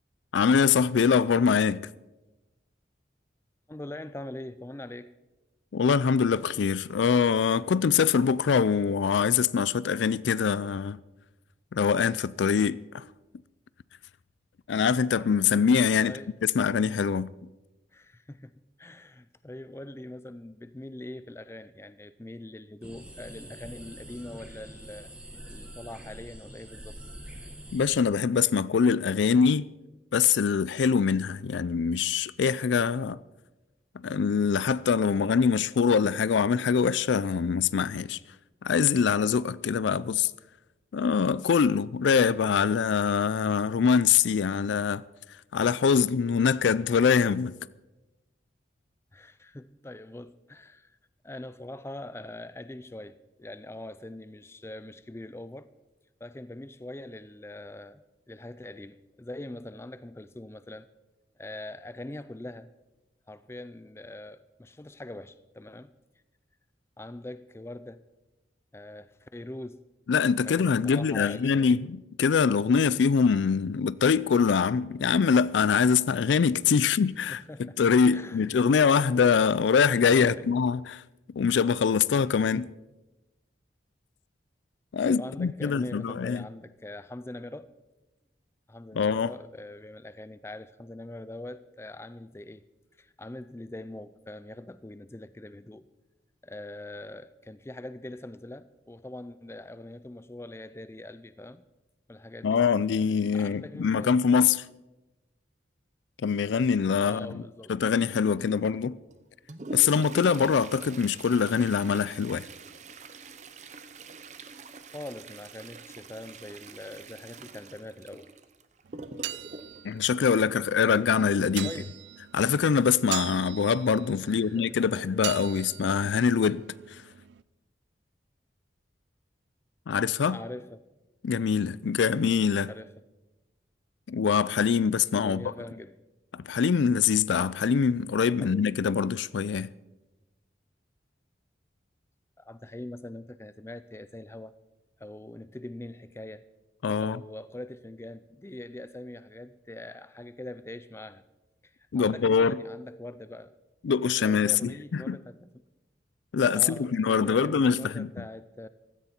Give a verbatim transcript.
عامل ايه يا صاحبي؟ ايه الاخبار معاك؟ الحمد لله. انت عامل ايه؟ طمنا عليك. والله الحمد لله بخير. آه كنت مسافر بكره وعايز اسمع شويه اغاني كده، روقان في الطريق. انا عارف انت مسميها، يعني بتحب طيب. تسمع اغاني حلوه. طيب قول لي مثلا بتميل لايه في الاغاني؟ يعني بتميل للهدوء، آه، للاغاني القديمه ولا ال- اللي طالعه حاليا ولا ايه بالظبط؟ باشا انا بحب اسمع كل الاغاني، بس الحلو منها، يعني مش اي حاجه. اللي حتى لو مغني مشهور ولا حاجه وعامل حاجه وحشه ما اسمعهاش. عايز اللي على ذوقك كده بقى. بص، آه كله راب على رومانسي على على حزن ونكد ولا يهمك. طيب بص، انا صراحه آه، قديم شويه، يعني اه سني مش مش كبير الاوفر، لكن بميل شويه لل آه، للحاجات القديمه، زي مثلا عندك ام كلثوم مثلا. آه، اغانيها كلها حرفيا آه، ما شفتش حاجه وحشه، تمام. عندك ورده، آه، فيروز. لا انت كده فيروز هتجيب لي بصراحه قديمه. اغاني كده الاغنيه فيهم بالطريق كله. يا عم يا عم، لا انا عايز اسمع اغاني كتير في الطريق، مش اغنيه واحده ورايح جاي طيب. هسمعها ومش هبقى خلصتها كمان. عايز طيب عندك كده في أغنية مثلا زي الروقان. عندك حمزة نمرة. حمزة اه، نمرة آه، بيعمل أغاني. أنت عارف حمزة نمرة دوت آه، عامل زي إيه؟ عامل اللي زي الموج، فاهم؟ ياخدك وينزلك كده بهدوء. آه، كان في حاجات جديدة لسه منزلها، وطبعا أغنياته المشهورة اللي هي داري قلبي، فاهم؟ والحاجات دي. اه دي عندك لما كان في مثلا. مصر كان بيغني ل- اه شوية بالظبط. أغاني حلوة كده برضو. بس لما طلع بره أعتقد مش كل الأغاني اللي عملها حلوة يعني. خالص ما كانتش، فاهم؟ زي ال- زي الحاجات اللي كانت بتعملها في الأول. شكلي أقول لك رجعنا للقديم طيب. تاني. على فكرة أنا بسمع أبو وهاب برضو، في ليه أغنية كده بحبها أوي اسمها هاني الود. عارفها؟ عارفها. جميلة جميلة. عارفها. وعبد الحليم بسمعه جميلة برضو. فعلا جدا. عبد الحليم لذيذ بقى، عبد الحليم قريب مننا كده برضو شوية. عبد الحليم مثلا، لو انت كنت سمعت زي الهوى، او نبتدي منين الحكايه، اه، او قارئة الفنجان، دي دي اسامي حاجات، حاجه كده بتعيش معاها. عندك ايه جبار. تاني؟ عندك ورده بقى. دق زي الشماسي. اغنيه ورده بتاعت. لا سيبك اه من وردة، وردة مش ورده بحبها. بتاعت.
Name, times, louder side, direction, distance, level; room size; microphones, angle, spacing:
voice 1, 0.3-1.9 5.7-11.0 11.7-13.0 14.7-17.3 27.7-29.7 30.1-33.2 34.0-38.2 38.6-40.3 40.9-45.0 45.5-47.6 70.1-81.0 81.3-82.7 84.9-86.4 88.9-89.3 102.4-104.6 106.2-107.4 107.7-109.0 109.7-112.4 119.8-121.7 122.3-126.6 129.9-130.4 131.2-132.7 134.1-135.5 136.3-139.7 146.8-147.2 151.9-152.6 153.8-155.2 156.3-158.1, left 6 dB, 80° left, 0.4 m, -24 dB
voice 2, 3.7-5.1 16.0-16.3 17.9-18.5 18.8-25.1 25.5-27.0 49.1-51.0 51.2-55.7 56.2-60.9 61.4-62.7 63.3-65.9 67.0-68.0 68.7-69.8 70.5-71.8 77.3-77.8 78.1-78.5 80.2-80.5 85.0-87.7 88.7-92.6 93.0-95.9 96.4-101.6 102.1-102.6 103.3-104.2 107.1-107.8 114.9-118.3 121.6-121.9 124.2-124.8 130.3-130.8 132.7-133.0 135.2-136.0 138.4-138.6 142.4-144.5 145.0-146.4 147.0-151.2 151.6-153.5 154.2-155.6 156.5-158.7, left 1 dB, 15° left, 0.4 m, -42 dB
sound 1, 22.8-28.0, right 1 dB, 5° right, 1.5 m, -45 dB
Toilet flush, 109.1-121.1 122.9-123.0 123.4-123.5 124.3-124.4 125.0-125.3 125.7-125.8, right 3 dB, 40° right, 0.8 m, -45 dB
Tapping Metal ringing tone, 118.9-127.4, right 14 dB, 70° right, 0.4 m, -41 dB
16.0 x 13.5 x 4.4 m
head